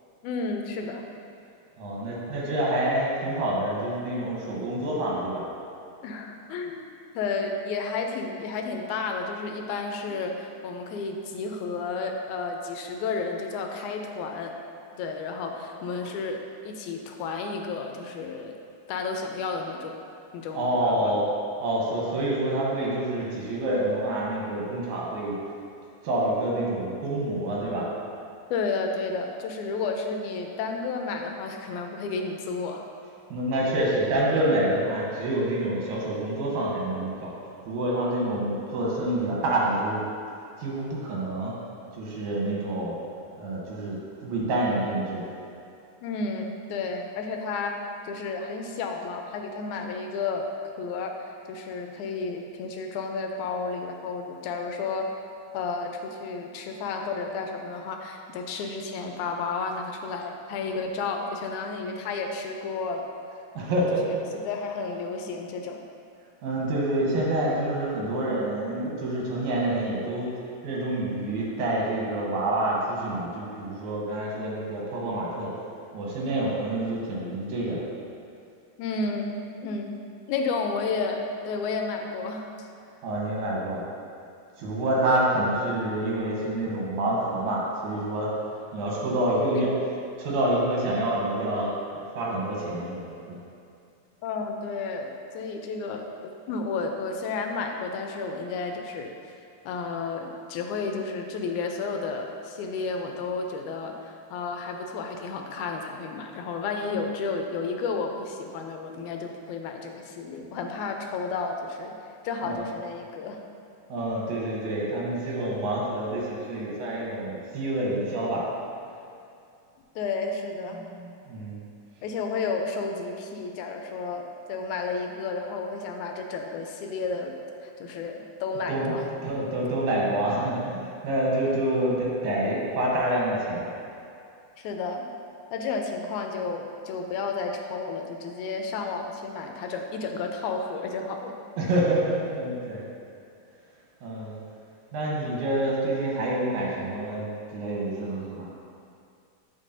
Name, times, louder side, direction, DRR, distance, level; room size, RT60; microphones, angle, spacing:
voice 1, 0.2-1.1 6.0-6.9 7.2-14.5 15.0-18.6 18.9-20.0 20.3-21.2 28.5-32.8 46.0-50.5 50.8-55.1 55.5-63.1 64.0-65.8 78.8-79.9 80.3-82.7 89.6-89.7 94.2-96.0 96.5-99.4 99.7-111.9 112.2-113.4 120.0-120.8 122.0-129.1 134.6-135.1 135.5-141.3, left 4 dB, 85° left, 3 dB, 2.0 m, -32 dB
voice 2, 1.8-5.5 10.1-10.2 10.5-10.6 15.5-16.1 20.5-21.2 21.6-25.4 26.0-27.9 33.3-40.0 40.6-41.6 41.9-43.0 43.4-45.2 63.5-64.2 66.4-70.3 70.6-75.6 75.9-77.9 83.0-83.8 84.6-88.4 88.7-91.7 92.1-93.4 112.4-112.7 113.9-118.4 120.7-121.6 128.7-133.7 141.6-142.9 144.0-144.3 144.9-148.5, right 1 dB, 80° right, -4 dB, 2.4 m, -27 dB
9.8 x 3.9 x 2.6 m, 2.5 s
omnidirectional pair, 3.4 m